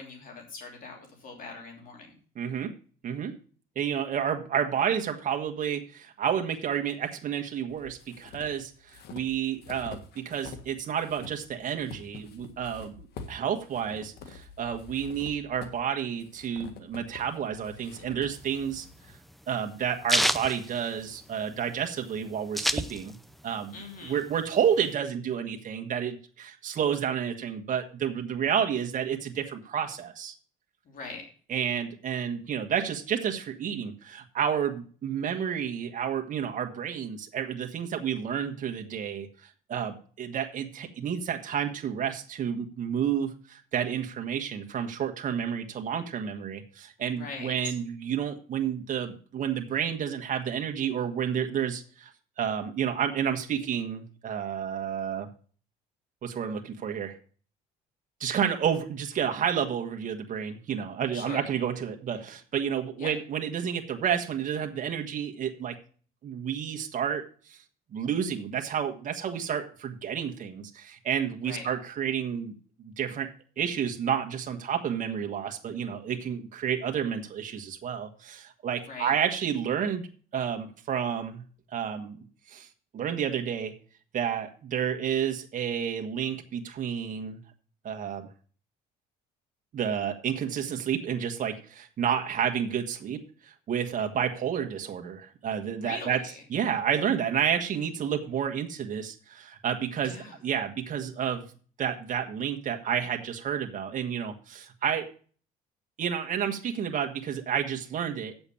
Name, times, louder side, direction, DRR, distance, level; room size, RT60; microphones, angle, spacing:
voice 1, 0.0-2.2 23.7-24.2 30.9-31.2 47.2-47.7 61.1-61.5 63.0-63.1 71.4-71.7 78.9-79.1 95.8-96.4 100.0-100.3, left 3 dB, 55° left, 2 dB, 2.9 m, -41 dB
voice 2, 2.3-2.7 3.0-3.3 3.7-18.9 19.5-23.2 23.4-30.3 31.5-39.3 39.7-52.1 52.4-55.3 56.2-57.2 58.2-65.8 66.2-67.2 67.5-67.6 67.9-72.5 72.8-80.1 80.3-81.4 81.7-82.7 82.9-83.7 84.1-87.4 87.8-88.3 89.7-96.2 96.5-100.2 100.4-101.4 101.8-105.1 106.0-108.4, right 8 dB, 50° right, 4 dB, 1.5 m, -30 dB
sound 1, 7.7-10.7 11.0-19.1, left 5 dB, 70° left, 1.6 m, -46 dB
sound 2, 18.4-21.5 21.8-21.9 22.1-23.4 23.8-24.9, equal, ahead, 0.6 m, -28 dB
8.3 x 7.0 x 7.1 m, 0.42 s
cardioid pair, 110°, 17 cm